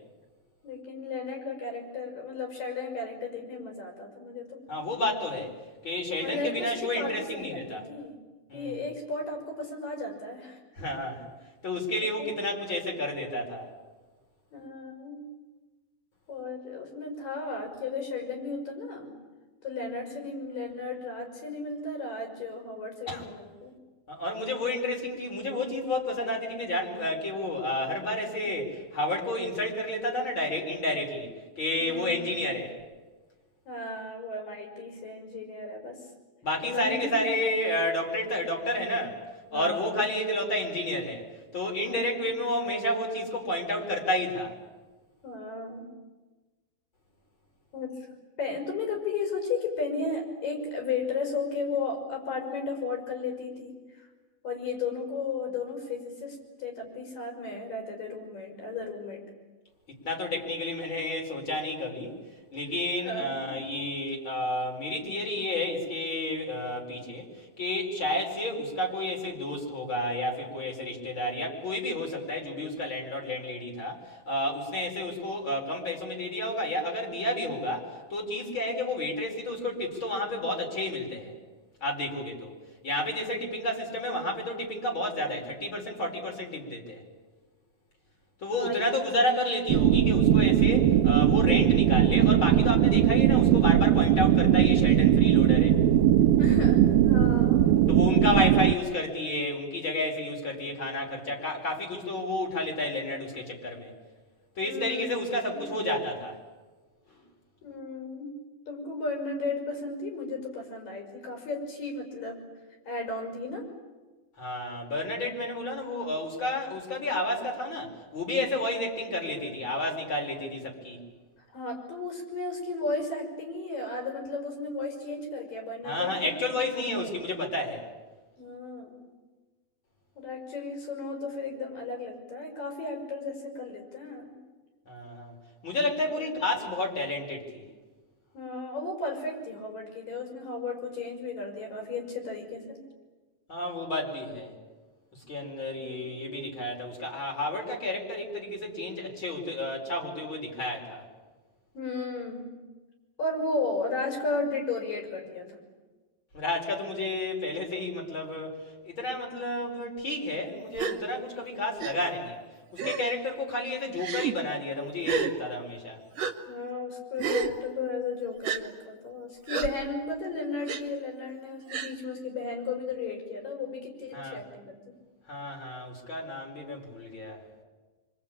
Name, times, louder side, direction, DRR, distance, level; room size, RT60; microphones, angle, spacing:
voice 1, 0.6-4.7 6.2-8.2 8.5-10.6 12.0-12.3 14.5-15.2 16.3-19.2 19.6-23.8 31.8-32.6 33.7-36.0 36.6-37.0 39.5-40.1 41.9-42.3 45.2-45.9 47.7-48.1 48.4-54.1 54.4-59.2 63.0-63.6 88.5-88.8 96.4-97.9 104.6-105.3 105.5-105.7 107.6-108.4 108.7-112.4 112.9-113.7 121.5-127.0 128.4-129.1 130.2-134.4 136.2-136.4 138.3-142.8 145.8-146.4 151.7-152.5 153.2-155.6 166.5-175.0, left 3 dB, 70° left, 3 dB, 7.1 m, -34 dB
voice 2, 4.7-5.5 5.8-7.8 8.5-8.8 10.8-11.3 11.6-13.7 23.1-23.2 24.1-31.3 31.6-32.8 36.4-39.2 39.5-41.3 41.5-44.5 60.0-62.2 62.5-81.3 81.8-82.5 82.8-87.0 88.4-95.8 97.9-103.9 104.6-106.4 114.4-121.0 125.8-127.9 134.9-135.3 135.6-137.6 143.5-144.5 145.3-151.0 156.3-162.4 162.7-166.0 174.1-174.4 175.3-177.4, left 1 dB, 35° left, 0 dB, 5.3 m, -31 dB
sound 1, 89.7-98.7, right 11 dB, 70° right, 2.5 m, -20 dB
Gasp, 160.8-161.0 161.8-161.9 162.8-163.2 164.0-164.3 165.0-165.3 166.2-166.3 167.2-167.5 168.4-168.6 169.5-169.7 170.7-170.8 171.7-171.9, right 6 dB, 55° right, 2.3 m, -29 dB
26.0 x 25.5 x 8.8 m, 1.3 s
omnidirectional pair, 4.1 m